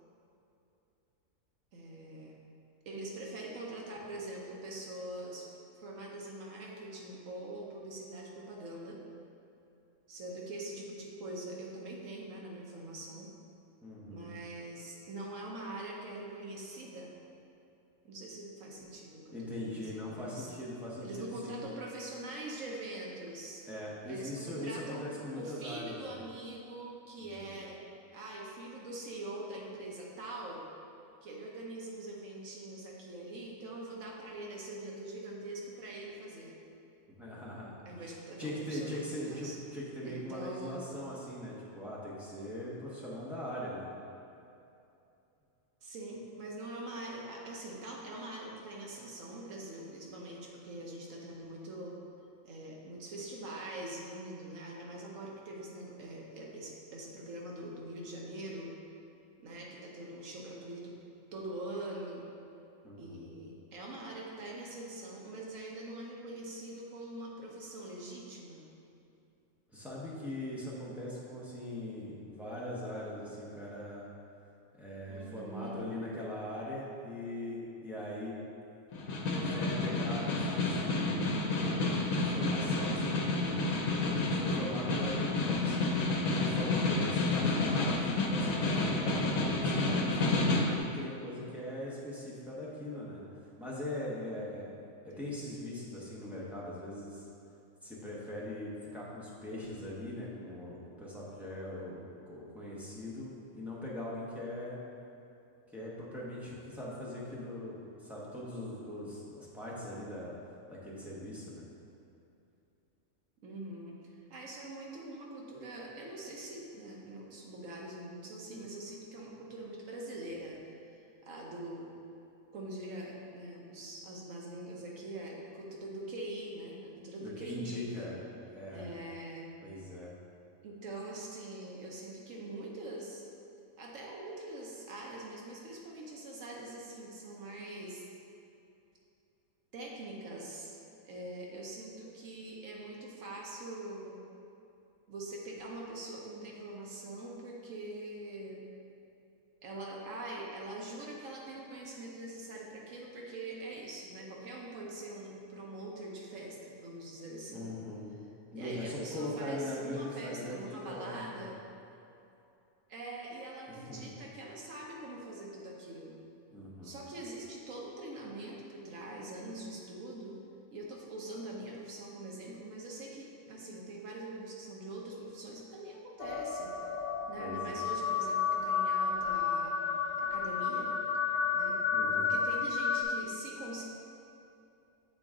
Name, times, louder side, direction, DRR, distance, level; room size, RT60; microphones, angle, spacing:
voice 1, 1.7-2.3 2.8-5.5 5.7-9.0 10.1-13.3 14.1-17.1 18.0-20.5 21.0-23.6 24.1-25.1 25.3-27.8 28.1-30.7 31.2-36.5 37.9-39.6 40.0-40.9 45.8-52.0 52.4-58.7 59.4-60.9 61.3-62.2 63.0-68.6 75.1-75.9 95.1-95.3 113.4-120.6 120.9-121.9 122.5-128.1 128.7-129.5 130.6-133.2 133.8-138.1 139.7-140.8 141.0-144.2 145.1-148.6 149.6-157.7 158.5-161.6 162.9-166.2 166.8-170.4 170.7-176.7 177.3-179.7 180.2-180.9 181.5-181.8 182.1-183.8, right 1 dB, 65° right, -2 dB, 1.2 m, -43 dB
voice 2, 13.8-14.3 19.3-21.6 23.6-26.2 27.2-27.6 37.2-38.1 38.4-43.9 62.8-63.4 69.7-74.1 74.7-78.4 79.3-83.6 84.0-85.9 86.3-93.2 93.6-94.7 95.0-97.3 97.8-104.8 105.7-110.3 110.7-111.6 127.2-128.2 128.5-128.9 129.6-130.1 157.5-158.1 158.5-161.5 163.7-164.1 166.5-167.0 177.4-177.8 181.9-182.3, left 1 dB, ahead, -7 dB, 0.9 m, -41 dB
Snare drum, 78.9-90.8, left 2 dB, 75° left, 1.1 m, -30 dB
sound 1, 176.2-183.0, left 6 dB, 45° left, 0.5 m, -31 dB
7.5 x 3.9 x 3.6 m, 2.7 s
omnidirectional pair, 1.5 m